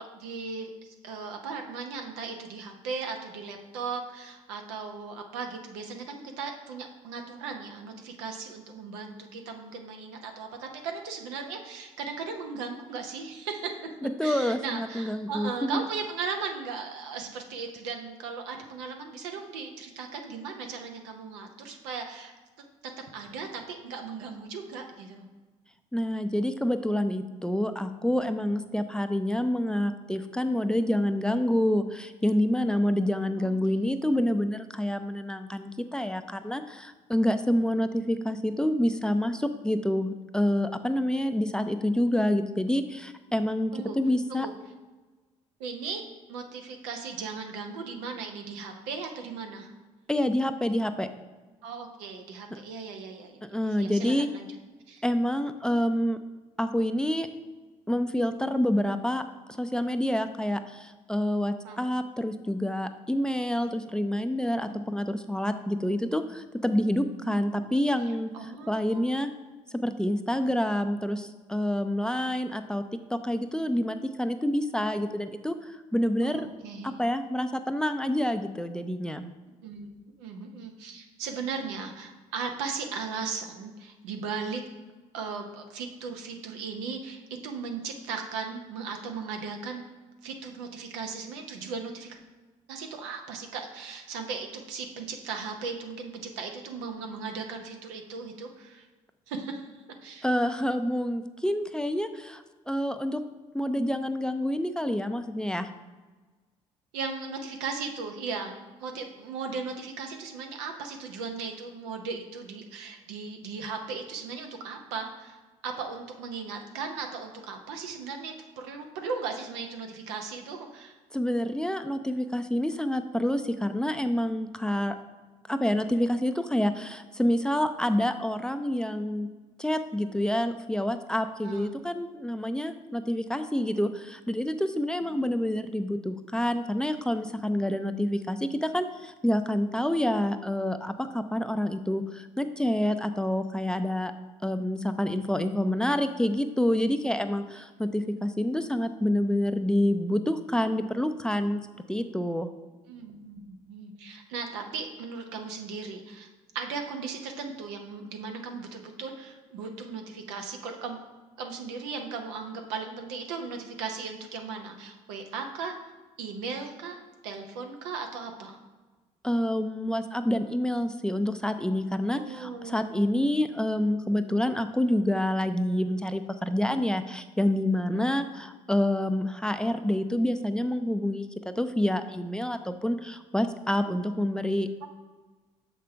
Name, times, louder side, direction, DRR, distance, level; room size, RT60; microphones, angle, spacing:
voice 1, 0.0-13.7 14.2-22.7 23.1-25.2 33.4-33.9 43.7-44.0 44.3-44.5 45.6-46.0 46.3-49.7 51.6-54.5 54.9-55.0 61.6-61.8 64.5-64.8 67.2-67.5 68.3-69.2 76.2-77.0 79.6-79.9 80.2-84.6 85.1-89.8 90.2-92.2 92.7-98.9 99.3-99.7 100.0-100.3 106.9-121.0 131.4-131.7 135.0-135.2 152.9-156.3 156.5-161.0 161.4-165.9 166.2-168.6 172.1-173.3 177.9-178.2 184.8-184.9, right 5 dB, 90° right, 4 dB, 0.7 m, -37 dB
voice 2, 14.0-15.8 25.9-44.5 50.1-51.1 53.4-54.3 55.0-56.2 56.6-57.3 57.9-59.2 59.6-68.3 68.7-69.3 69.8-72.8 73.1-76.5 76.8-79.2 100.2-103.2 103.5-105.7 121.1-125.0 125.5-129.3 129.6-144.1 144.4-151.6 151.9-152.5 169.2-184.9, left 1 dB, 5° left, 8 dB, 0.4 m, -27 dB
6.5 x 5.2 x 3.4 m, 1.3 s
supercardioid pair, 65°, 14 cm